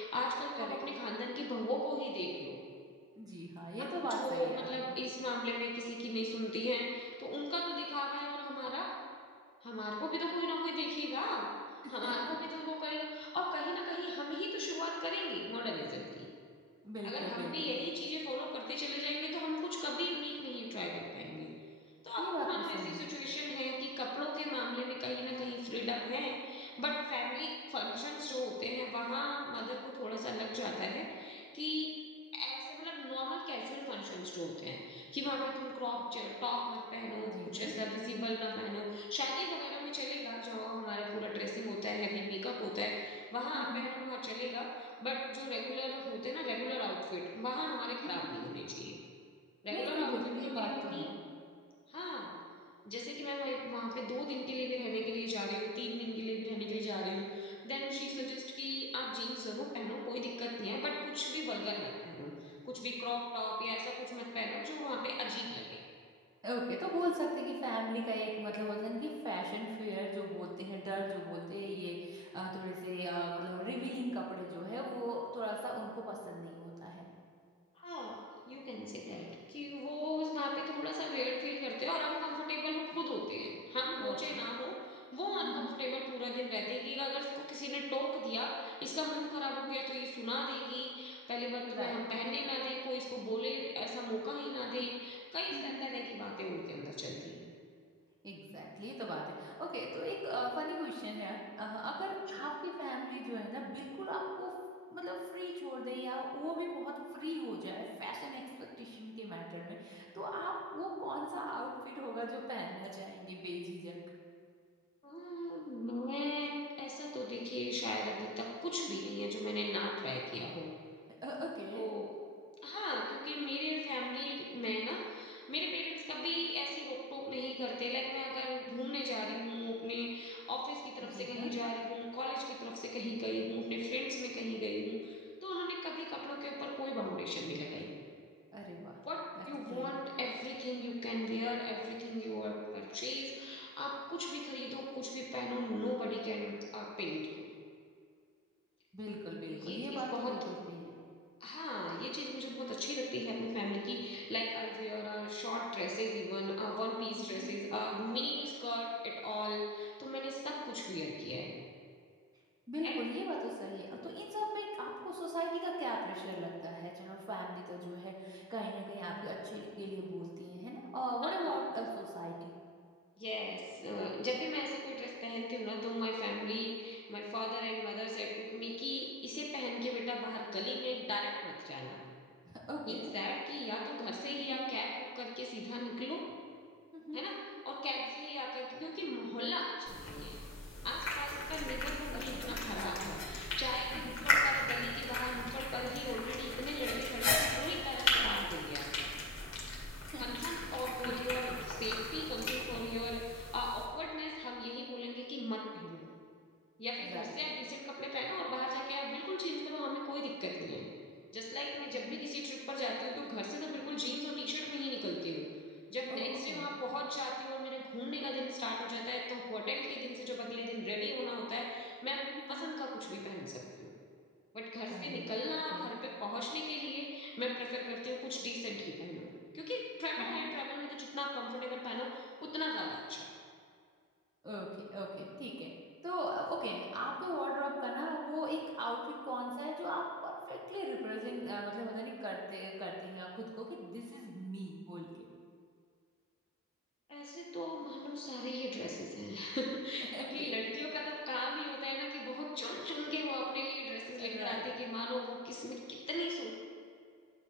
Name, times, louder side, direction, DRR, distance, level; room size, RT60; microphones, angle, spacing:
voice 1, 0.0-2.6 3.8-8.9 9.6-16.3 17.0-21.5 22.0-31.9 32.3-49.0 49.6-51.1 51.9-52.4 52.8-65.8 77.7-97.5 102.3-102.4 115.0-120.7 121.7-122.1 122.6-137.9 139.0-147.5 149.5-150.3 151.4-161.5 162.8-163.0 171.2-171.5 173.2-182.0 182.8-186.2 187.1-190.4 190.8-198.9 200.2-206.1 206.8-210.8 211.3-215.5 215.9-223.9 224.5-229.3 229.5-233.3 247.1-256.5, left 1 dB, 25° left, -1 dB, 1.0 m, -39 dB
voice 2, 3.2-5.0 12.0-12.1 16.8-17.8 22.2-23.0 37.2-37.7 43.5-43.8 48.0-48.3 49.7-51.1 57.9-58.2 66.4-77.1 84.0-84.2 85.4-85.7 89.1-89.3 91.6-92.0 95.5-95.8 98.2-104.5 104.9-114.0 118.8-119.1 121.2-121.9 131.0-131.5 138.5-139.0 139.3-139.9 148.9-150.9 157.2-157.5 162.7-172.5 182.5-183.1 184.2-184.6 186.9-187.2 192.1-192.5 193.9-194.2 200.1-201.4 207.0-207.3 212.0-212.2 216.1-216.7 222.5-222.7 224.9-225.2 225.7-225.9 230.2-230.5 234.4-235.7 236.0-245.3 250.1-250.5 254.2-254.6, equal, 20° right, -2 dB, 1.3 m, -40 dB
sound 1, 189.9-203.9, left 2 dB, 65° left, 2.0 m, -37 dB
10.5 x 5.0 x 6.7 m, 2.1 s
head